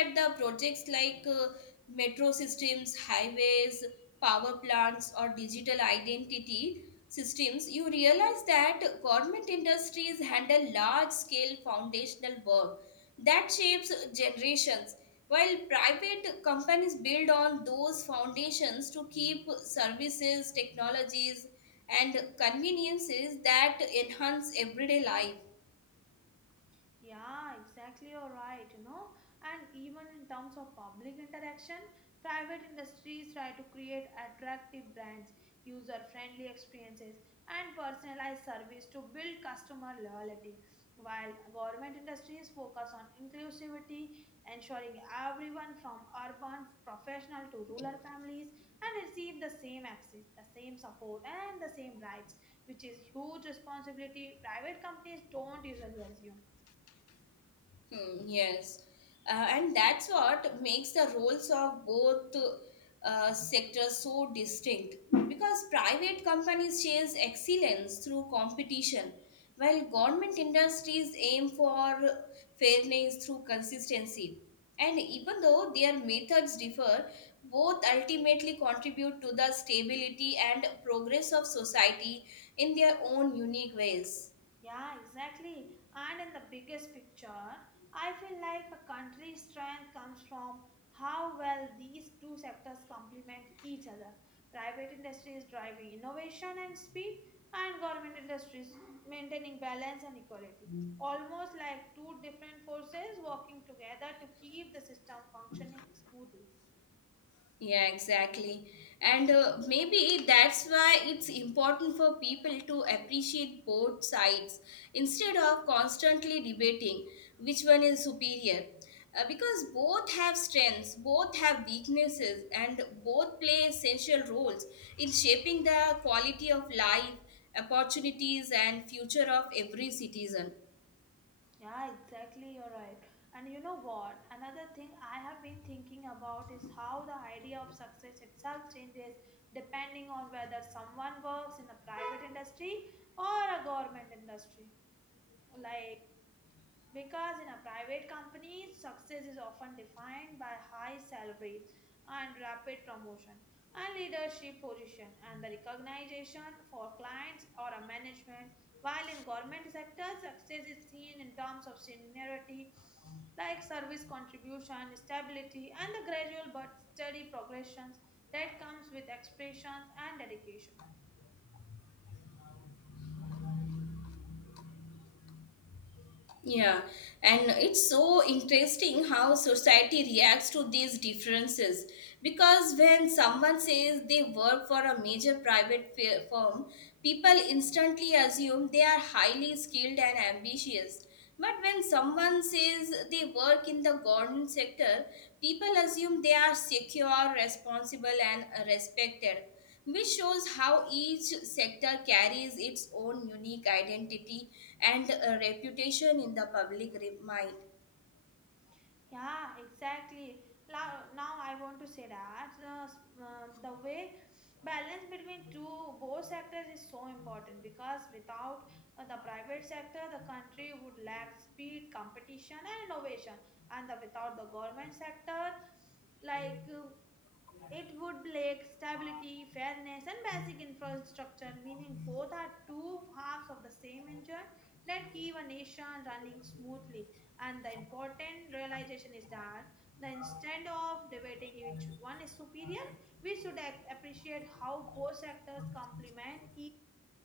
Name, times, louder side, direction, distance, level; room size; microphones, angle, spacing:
voice 1, 0.0-4.0 4.2-6.8 7.1-12.8 13.2-14.9 15.3-21.5 21.9-25.4 57.9-58.8 59.3-62.6 63.0-69.1 69.6-72.3 72.6-74.4 74.8-84.1 100.7-101.0 105.5-105.7 107.6-118.7 119.1-127.2 127.5-130.5 155.3-155.4 163.0-163.3 172.4-175.5 176.0-190.9 191.4-199.4 199.9-207.6 217.2-217.4 227.6-227.8 230.3-230.5 230.9-231.0 231.9-232.2 234.1-234.2 240.2-240.4 241.6-242.0 245.6-246.0, left 7 dB, 90° left, 0.5 m, -30 dB
voice 2, 27.0-35.3 35.7-56.4 84.6-94.2 94.5-97.2 97.5-100.5 101.0-106.5 131.6-144.7 145.5-146.0 146.9-153.4 153.7-158.5 158.8-163.1 163.4-168.0 168.3-170.7 208.7-208.9 209.1-223.4 223.7-225.9 226.2-227.0 227.7-239.7 240.0-246.7, right 1 dB, 5° right, 0.9 m, -46 dB
15.0 x 9.2 x 4.5 m
head